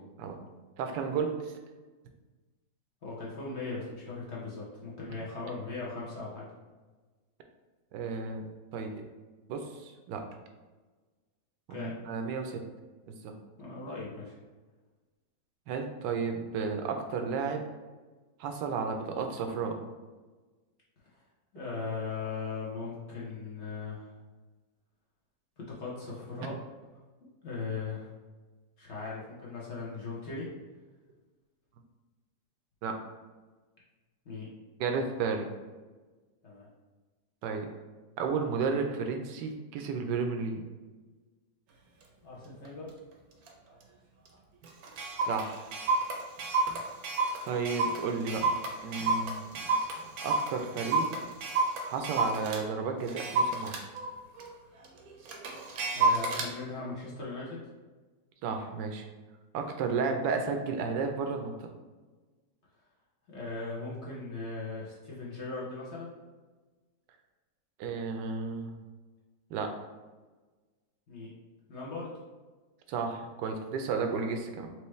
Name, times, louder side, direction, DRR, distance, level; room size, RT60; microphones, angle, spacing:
voice 1, 0.8-1.5 7.9-8.5 8.7-9.0 9.5-10.2 11.7-12.6 13.1-13.3 15.7-17.6 18.4-19.7 32.8-33.0 34.8-35.5 37.4-37.7 38.2-40.6 45.3-45.7 47.4-48.5 48.8-49.3 50.2-51.1 51.8-53.8 58.4-59.0 59.5-61.7 67.8-68.7 69.5-69.7 72.9-74.7, right 5 dB, 80° right, 5 dB, 1.2 m, -32 dB
voice 2, 3.0-6.4 11.7-11.9 13.6-14.3 21.5-24.1 25.6-26.5 27.4-28.1 28.8-30.5 34.2-34.5 36.4-36.7 42.2-42.9 55.9-57.6 63.3-66.1 71.1-71.3 71.7-72.1, left 4 dB, 45° left, -6 dB, 1.1 m, -38 dB
Clock, 42.0-42.1 42.6-42.9 43.5-43.6 43.8-43.9 44.3-44.4 44.6-52.6 53.1-56.5, right 3 dB, 65° right, 1.1 m, -31 dB
4.7 x 2.9 x 3.1 m, 1.3 s
omnidirectional pair, 1.9 m